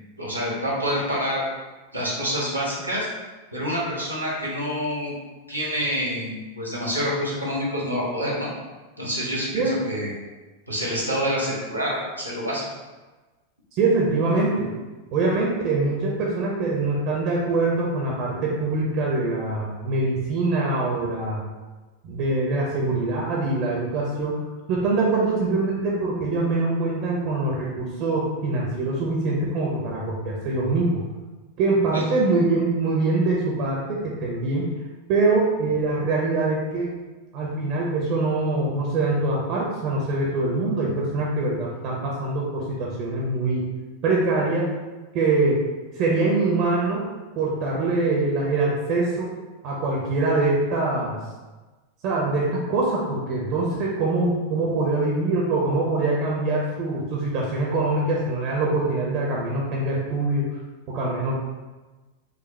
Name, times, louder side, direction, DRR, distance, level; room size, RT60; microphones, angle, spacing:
voice 1, 0.2-1.4 1.9-3.1 3.5-5.1 5.5-8.5 9.0-10.1 10.7-12.7, equal, 90° right, -5 dB, 1.3 m, -27 dB
voice 2, 13.7-14.7 15.1-21.4 22.0-31.0 31.6-34.7 35.1-36.9 37.3-43.7 44.0-44.7 45.1-45.6 45.9-47.1 47.4-49.3 49.6-51.2 52.0-60.5 60.9-61.4, right 2 dB, 40° right, -3 dB, 0.7 m, -24 dB
5.2 x 2.3 x 3.2 m, 1.2 s
figure-of-eight pair, 90°, 0 cm